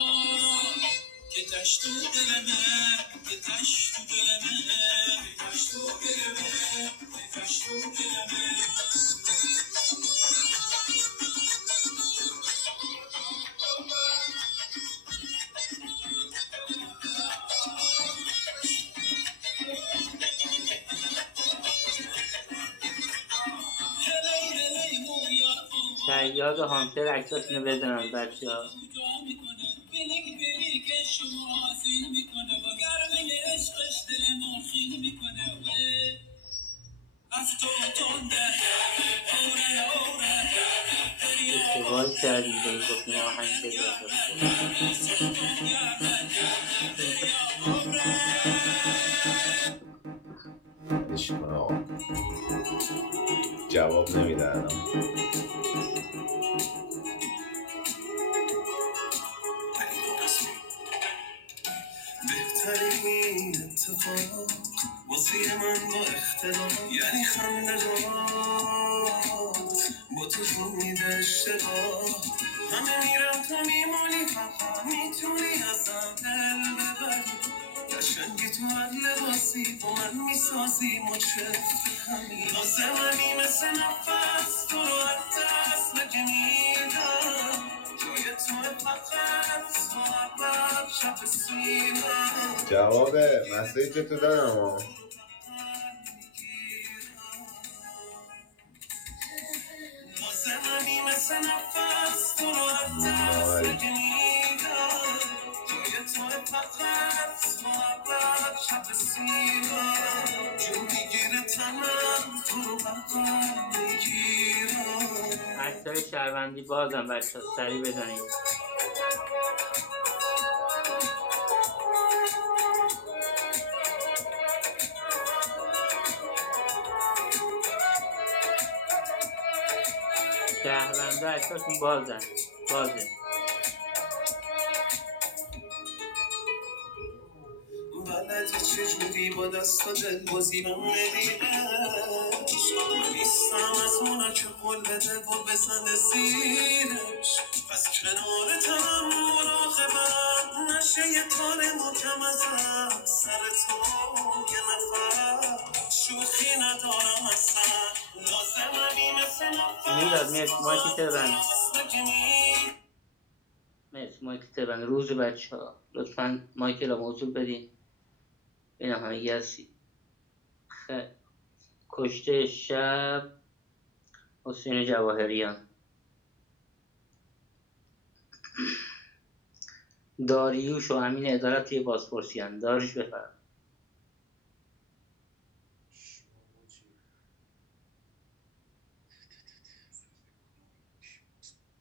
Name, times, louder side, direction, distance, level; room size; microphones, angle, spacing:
voice 1, 0.0-36.4 36.8-37.0 37.3-49.7 51.0-98.5 98.9-116.1 117.2-162.7, left 6 dB, 80° left, 0.5 m, -29 dB
voice 2, 26.0-28.7 30.6-30.7 31.1-31.7 36.4-36.8 41.5-44.6 47.0-47.3 50.3-50.5 55.8-56.0 92.3-92.5 115.5-118.2 130.6-132.2 132.7-133.1 140.8-140.9 141.4-141.6 159.9-161.4 163.9-167.6 168.8-169.6 170.7-171.1 171.9-173.3 174.4-175.6 178.5-179.1 179.7-179.8 180.2-183.3, left 2 dB, 10° left, 0.4 m, -31 dB
sound 1, 44.3-57.2, right 1 dB, 75° right, 0.9 m, -34 dB
voice 3, 185.9-186.9 189.1-189.9 191.0-191.5, right 6 dB, 55° right, 0.5 m, -57 dB
2.8 x 2.6 x 3.5 m
head